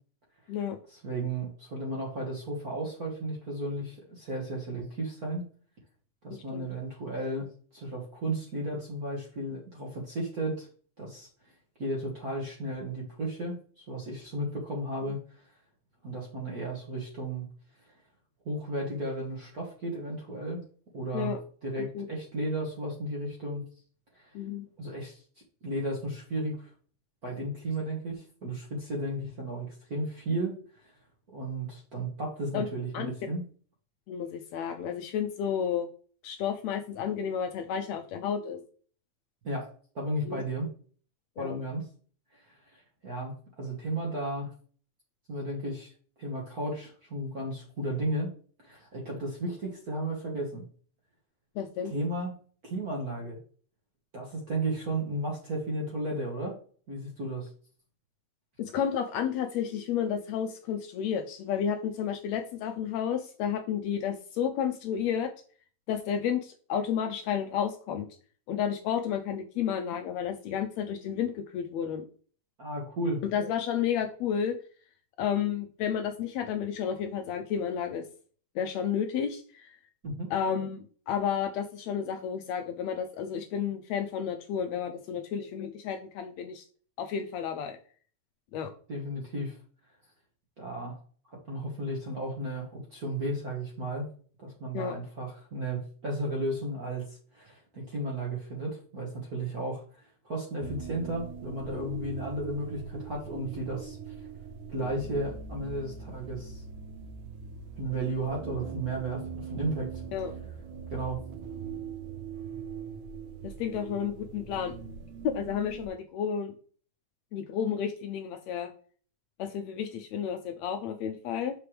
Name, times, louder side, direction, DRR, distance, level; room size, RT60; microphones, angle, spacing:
voice 1, 0.9-5.5 6.2-10.7 11.0-11.3 11.8-15.5 16.0-17.5 18.4-20.6 20.9-21.3 21.6-23.6 24.1-24.3 24.8-25.2 25.6-26.7 27.2-30.9 31.3-33.5 39.4-39.7 39.9-40.7 41.4-41.9 42.3-44.5 45.3-45.9 46.2-48.3 48.6-50.6 51.8-52.4 52.6-53.4 54.1-56.6 56.9-57.5 72.6-73.2 80.0-80.3 88.9-89.6 90.6-91.0 91.3-94.1 94.4-104.3 104.7-106.6 107.8-109.9 110.9-111.2, right 1 dB, 45° right, -3 dB, 1.3 m, -34 dB
voice 2, 6.3-6.7 21.1-21.4 21.9-22.1 24.3-24.7 32.5-32.6 32.9-33.1 34.1-35.9 36.2-38.6 40.2-40.4 41.4-41.6 51.5-51.9 58.6-65.3 65.9-68.1 68.5-72.1 73.3-74.6 75.2-78.1 78.5-79.7 80.3-86.6 87.0-87.8 88.5-88.7 94.7-95.0 110.1-110.3 113.4-114.7 115.3-116.5 117.3-118.7 119.4-121.5, left 8 dB, 80° left, 7 dB, 1.7 m, -31 dB
sound 1, 100.6-115.9, right 6 dB, 75° right, 2.1 m, -41 dB
6.8 x 5.0 x 3.2 m, 0.43 s
omnidirectional pair, 3.5 m